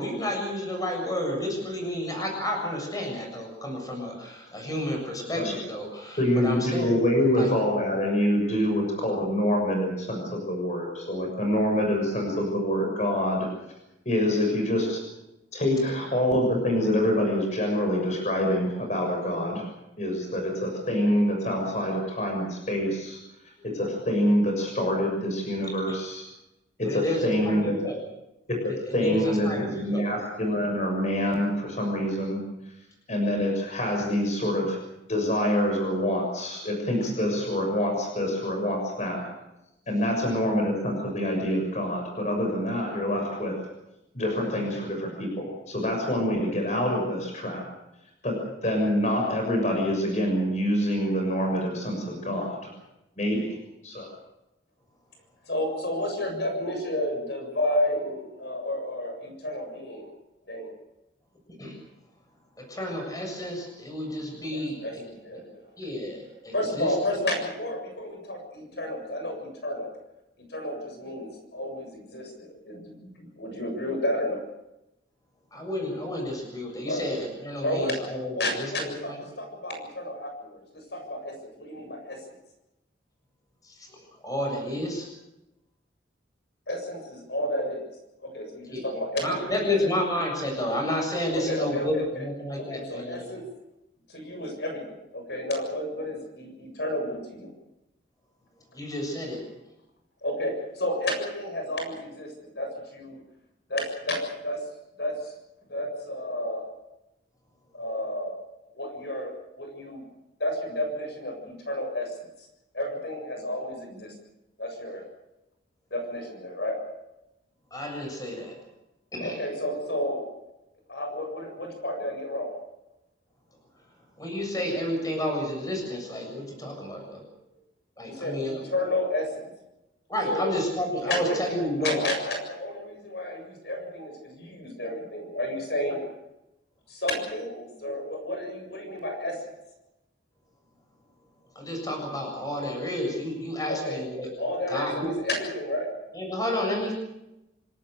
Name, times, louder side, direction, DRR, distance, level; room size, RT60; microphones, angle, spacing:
voice 1, 0.0-7.0 7.3-7.5 25.6-26.0 26.8-28.1 28.7-30.1 61.6-61.8 62.6-65.0 65.3-65.4 65.8-67.2 75.5-78.7 79.0-79.2 83.6-85.1 88.6-88.8 89.2-93.3 98.7-99.4 117.7-118.6 119.1-119.4 124.2-127.2 128.0-128.6 130.1-132.0 135.9-136.0 141.6-144.3 144.7-145.1 146.1-146.9, left 1 dB, 20° left, 2 dB, 7.2 m, -31 dB
voice 2, 6.2-13.5 14.0-15.0 15.5-19.6 20.0-23.2 23.7-26.2 26.8-27.8 28.9-32.4 33.1-34.8 35.1-39.2 39.9-43.5 44.1-47.6 48.2-48.3 48.6-52.7 53.2-53.5 53.8-54.1, equal, 40° left, 2 dB, 6.6 m, -26 dB
voice 3, 55.5-60.1 60.5-60.7 64.5-65.6 66.5-69.9 70.5-74.4 76.9-77.0 77.6-78.1 78.3-82.2 86.7-87.9 88.2-89.9 91.3-92.3 92.6-93.4 94.1-97.5 100.2-103.2 103.7-104.6 105.0-105.3 105.7-106.7 107.7-108.4 108.7-110.0 110.4-112.5 112.7-114.1 114.6-115.1 115.9-116.8 119.2-120.3 120.9-122.5 128.0-129.5 130.3-130.5 131.0-136.0 136.9-139.5 143.7-144.0 144.4-145.9, left 1 dB, 65° left, 3 dB, 7.4 m, -31 dB
27.0 x 18.0 x 6.9 m, 0.90 s
head